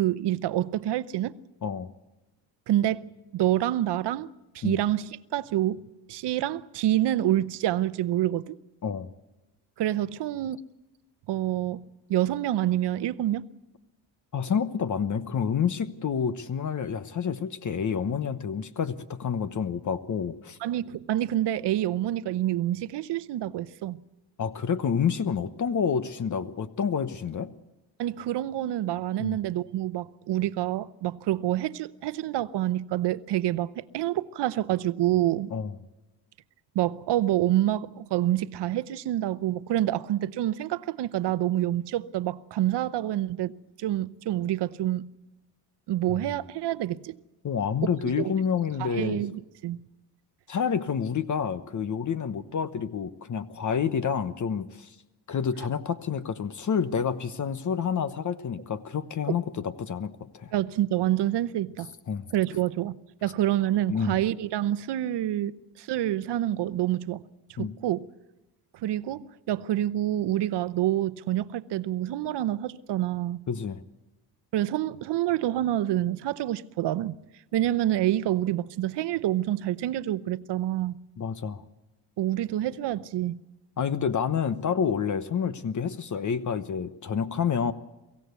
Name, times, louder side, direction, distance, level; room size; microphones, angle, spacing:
voice 1, 0.0-1.3 2.7-3.1 3.3-4.3 4.5-5.8 6.1-8.6 9.8-10.6 11.3-11.8 12.1-13.4 20.6-24.0 28.0-35.5 36.7-43.5 43.8-45.1 45.9-47.2 48.9-49.8 59.3-59.4 60.5-61.9 62.3-67.2 67.6-68.1 68.8-73.4 74.5-77.2 77.5-80.9 82.2-83.4, right 13 dB, 70° right, 0.8 m, -27 dB
voice 2, 14.3-20.6 24.4-27.5 29.2-29.4 35.5-35.8 46.1-46.2 47.4-49.2 50.5-54.9 55.3-60.5 62.1-62.3 63.9-64.2 67.6-67.7 73.5-73.8 81.2-81.6 83.8-87.7, left 7 dB, 45° left, 1.1 m, -28 dB
24.0 x 15.5 x 8.2 m
cardioid pair, 95°, 43 cm